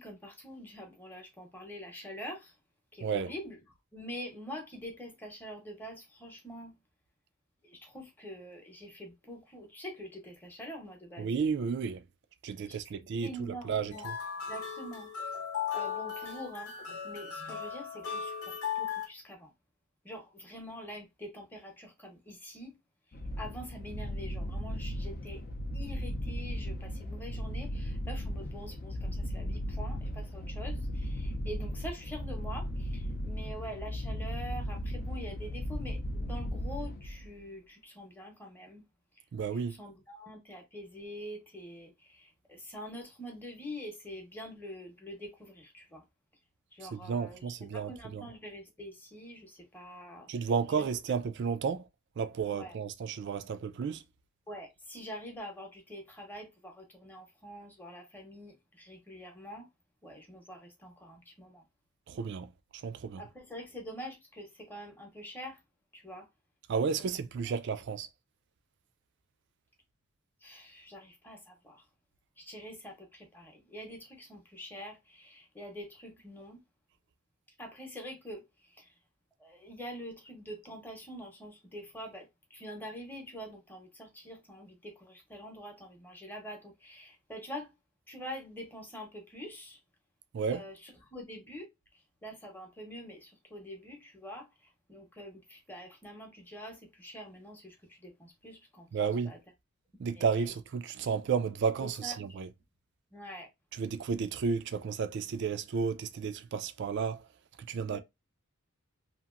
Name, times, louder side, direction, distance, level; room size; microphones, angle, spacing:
voice 1, 0.0-2.6 2.9-3.6 3.9-6.8 7.6-11.3 12.6-14.1 14.5-15.3 15.7-16.7 17.0-19.5 20.0-22.8 23.1-25.4 25.7-38.8 39.5-46.0 46.7-50.4 50.8-50.9 52.5-52.7 54.5-59.7 60.0-61.6 63.2-65.6 65.9-66.3 67.0-67.1 70.4-71.8 72.4-76.6 77.6-78.9 79.4-87.7 88.1-89.8 90.5-91.7 91.9-99.4 100.2-100.4 102.0-102.5 103.1-103.5 107.9-108.0, equal, 10° left, 0.8 m, -45 dB
voice 2, 3.0-3.3 11.2-12.0 12.4-13.3 13.6-14.1 39.3-39.8 46.8-48.2 50.3-51.9 52.2-54.0 62.1-63.2 66.7-68.1 90.3-90.6 98.9-99.3 100.0-102.5 103.7-107.3 107.7-108.0, right 6 dB, 55° right, 0.3 m, -32 dB
sound 1, 13.9-19.1, left 7 dB, 90° left, 1.0 m, -37 dB
sound 2, 23.1-37.4, equal, 45° left, 0.5 m, -36 dB
2.9 x 2.5 x 2.4 m
head